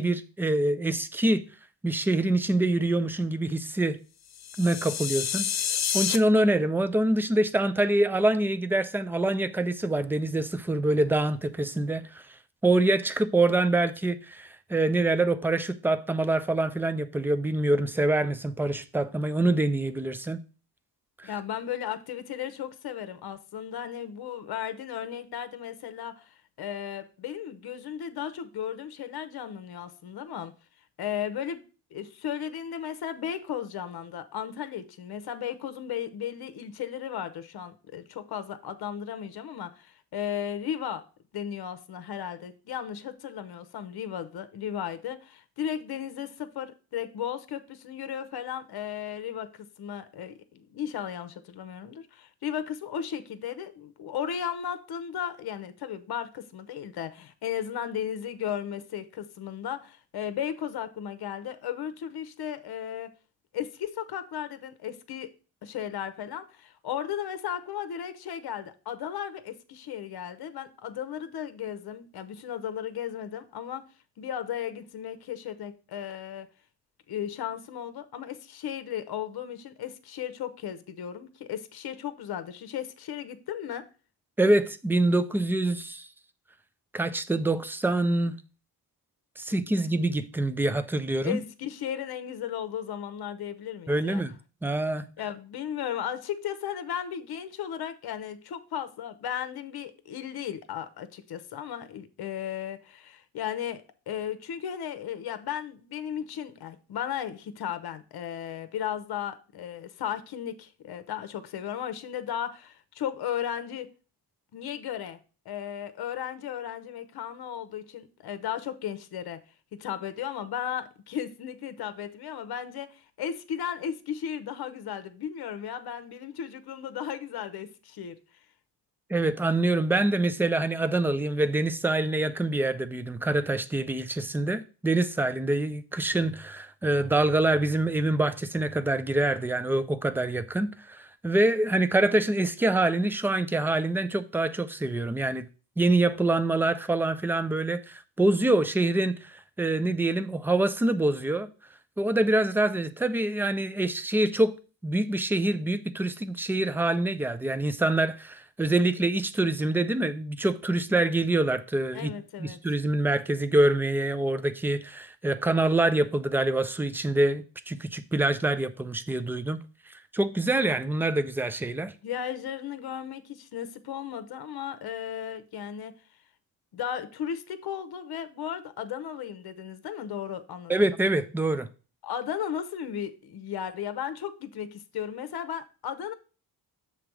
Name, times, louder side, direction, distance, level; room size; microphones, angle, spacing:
voice 1, 0.0-1.4 1.8-4.0 4.6-5.5 5.9-12.2 12.6-20.4 21.2-21.3 84.4-86.1 86.9-88.4 89.4-91.4 93.9-94.3 94.6-95.1 129.1-145.5 145.8-151.5 152.0-154.5 154.8-162.1 162.4-169.6 170.1-171.9 180.7-181.7, right 2 dB, 5° right, 0.4 m, -25 dB
sound 1, 4.3-6.2, left 9 dB, 45° left, 0.5 m, -29 dB
voice 2, 21.2-30.5 31.0-31.6 31.9-41.0 41.3-49.5 49.8-63.1 63.5-65.3 65.6-73.8 74.2-76.5 77.1-83.8 89.7-89.9 91.2-94.3 95.2-113.9 114.5-115.2 115.4-119.4 119.8-128.2 161.9-162.6 172.0-175.9 176.7-180.9 182.0-186.1, left 9 dB, 65° left, 0.9 m, -35 dB
7.1 x 3.4 x 6.0 m
wide cardioid pair, 145°, 40 cm